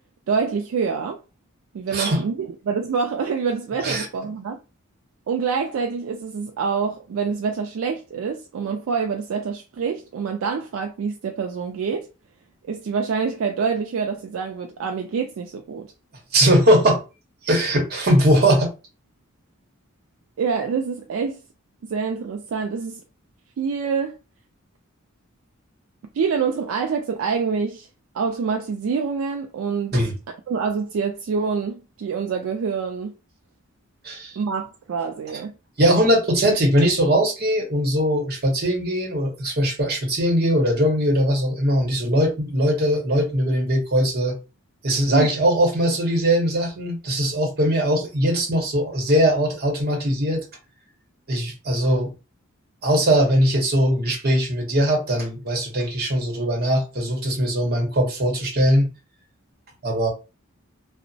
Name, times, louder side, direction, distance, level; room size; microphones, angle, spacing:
voice 1, 0.3-1.2 1.7-4.6 5.3-12.1 12.7-15.9 20.4-21.4 21.8-23.0 23.6-24.2 26.1-27.9 28.1-29.9 30.5-33.1 34.4-35.5 45.1-45.3, right 5 dB, 70° right, 0.3 m, -26 dB
voice 2, 1.9-2.2 3.8-4.1 16.3-17.0 17.4-18.7 29.9-30.1 34.0-34.3 35.8-44.4 44.8-50.4 51.3-52.1 52.8-58.9 59.8-60.1, equal, 50° right, 0.9 m, -20 dB
2.9 x 2.0 x 2.6 m
head